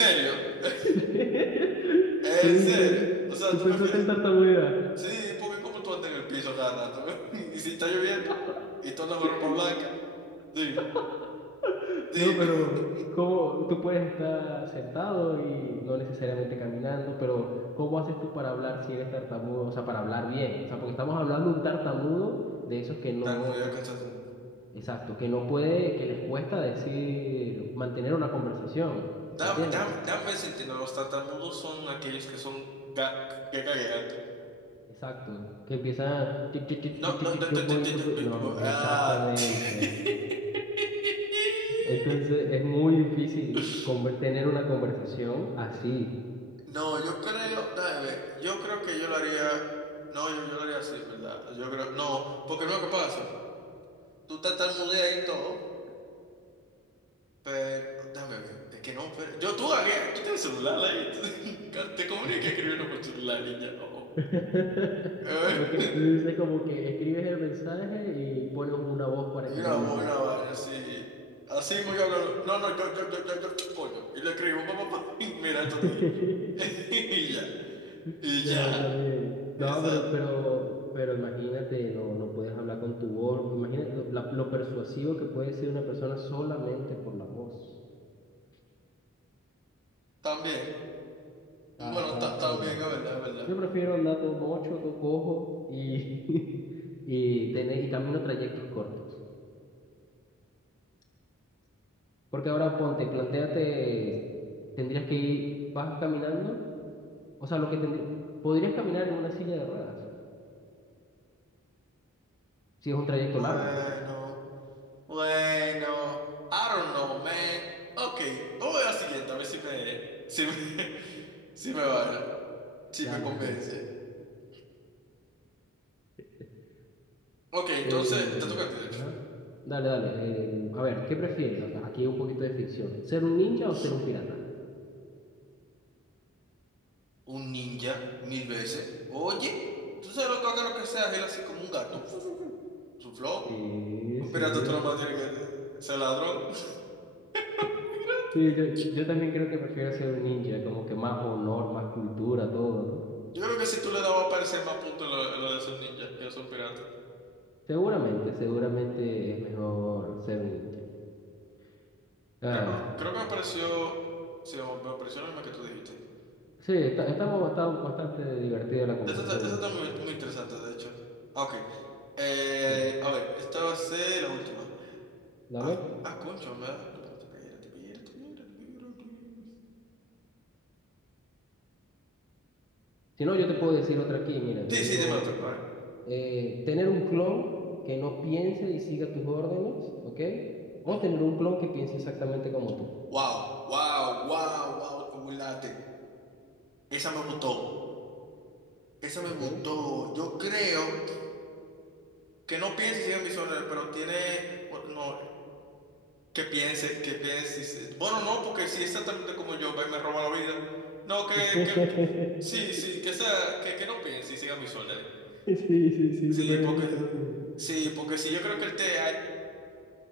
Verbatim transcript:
serio? ¿En serio? O sea, tú pensás en tartamudea. Sí, porque como tú andas en el piso cada rato, y si está lloviendo, y tú andas con ropa blanca. Dime. No, pero ¿cómo tú puedes estar sentado y no necesariamente caminando? Pero ¿cómo haces tú para hablar si eres tartamudo? O sea, para hablar bien. O sea, porque estamos hablando de un tartamudo de esos que no... Exacto, que no puede, que les cuesta decir, mantener una conversación. Déjame decirte, no, los tartamudos son aquellos que son ga, que gaguean. Exacto, que empiezan... No, no, no, no, exactamente. Entonces es muy difícil tener una conversación así. No, yo creo, dale, yo creo que yo lo haría, no, yo, yo lo haría así, ¿verdad? Yo creo, no, porque no, ¿qué pasa? Tú tartamudeas y todo, pero, dame ver, es que no, pero, yo, tú gagueas, tú tienes celular ahí, te comunicas escribiendo por celular, niña, no. Porque tú dices como que escribes el mensaje y pones una voz para que... Una voz, una voz, así... Así muy hablando, no, no, yo, yo, yo, yo, yo, coño, y le escribo, papá, papá, mira esto, y ya, y ya. No, pero, pero, pero imagínate, no, no puedes hablar con tu voz, imagínate lo, la, lo persuasivo que puede ser una persona solamente por la voz. También. Ah, bueno, ta, también, es verdad, es verdad. Yo prefiero andar todo mocho, todo cojo, y, y, tener, y camino trayectos cortos. Porque ahora ponte, plantéate, tendrías que ir, vas caminando, o sea, lo que tendrías, podrías caminar en una silla de ruedas. Si es un trayecto largo. Bueno, bueno, I don't know, man. Ok, vamos a ver la siguiente, a ver si me, si me, si me va, si me convence. Ok, entonces, eh, te toca a ti. Dale, dale. Eh, a ver, ¿qué prefieres? Aquí hay un poquito de ficción. ¿Ser un ninja o ser un pirata? Un ninja, mil veces. Oye, ¿tú sabes lo que haga lo que sea? Él así como un gato. Su flow. Sí, un pirata sí, tú nomás tienes que ser ladrón. Sí, yo, yo también creo que prefiero ser un ninja, como que más honor, más cultura, todo, ¿no? Yo creo que si tú le dabas a parecer más puntos en lo de ser ninja que ser un pirata. Seguramente, seguramente es mejor ser un ninja. Ah. Creo, creo que me pareció, sí, me pareció lo mismo que tú dijiste. Sí, está, estamos bastante, bastante divertidos la conversación. Eso está, eso está muy, muy interesante, de hecho. Ok, eh, a ver, esta va a ser la última. ¿Dale? Ah, ah concho, me da... Si no, yo te puedo decir otra aquí, mira. Sí, sí, de otra, vale. Eh, tener un clon que no piense y siga tus órdenes, ¿ok? O tener un clon que piense exactamente como tú. Wow, wow, wow, wow, como un late. Esa me gustó. Esa me gustó. Yo creo que no piense y siga mis órdenes, pero tiene, no, que piense, que piense. Bueno, no, porque si es exactamente como yo, me roba la vida. No, que, que sí, sí, que sea, que, que no piense y siga mis órdenes. Sí, sí, sí. Sí, porque, sí, porque si yo creo que él te...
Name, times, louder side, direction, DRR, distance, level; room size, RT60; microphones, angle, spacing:
voice 1, 0.0-0.9 2.2-3.0 3.3-4.0 5.0-8.3 8.8-9.9 10.5-10.8 12.1-12.5 23.2-24.3 29.4-32.6 32.9-33.1 33.5-34.0 36.9-37.5 37.8-40.1 40.8-42.1 43.5-43.9 46.7-49.6 50.1-53.3 54.3-55.5 57.4-57.9 58.1-58.5 58.8-64.0 65.2-65.9 69.5-71.1 71.5-76.0 76.6-78.9 79.6-80.0 90.2-90.7 91.8-93.5 113.4-114.3 115.1-116.2 116.5-117.6 118.0-120.0 120.3-122.2 122.9-123.8 127.5-129.0 133.8-133.9 137.3-139.6 140.0-142.5 143.0-143.4 144.2-145.5 145.8-146.8 147.3-148.2 148.8-148.9 153.3-156.7 162.5-163.9 164.4-165.9 169.1-170.9 171.3-171.8 172.2-175.0 175.6-175.7 176.0-176.8 177.3-179.4 183.6-183.7 184.7-185.6 190.9-191.0 193.1-195.7 196.9-197.6 199.0-201.2 202.5-205.2 206.3-210.6 211.1-211.8 212.4-215.0 216.3-216.9 217.6-219.1, right 1 dB, 20° right, 0 dB, 3.2 m, -31 dB
voice 2, 0.8-3.0 3.5-4.7 8.2-8.3 9.2-9.5 11.6-12.8 13.1-17.5 17.8-22.4 22.7-23.6 24.7-29.1 29.4-29.8 35.0-36.3 36.5-36.9 37.2-39.9 41.9-46.1 64.2-65.7 65.9-70.0 75.8-76.7 78.0-87.5 91.8-92.7 93.5-96.4 97.1-98.9 102.3-104.2 104.8-105.4 105.7-106.6 107.4-108.0 108.4-109.9 112.8-113.7 123.0-123.5 127.8-129.2 129.6-134.4 143.4-144.8 148.3-153.0 157.7-160.7 162.4-162.9 166.6-169.6 172.7-172.8 175.5-175.8 183.2-185.2 186.1-187.5 187.8-189.8 190.2-190.4 190.8-192.9 199.4-199.6 211.5-212.3 215.5-217.4, left 1 dB, 15° left, 1 dB, 1.7 m, -29 dB
26.5 x 21.0 x 6.7 m, 2.5 s
head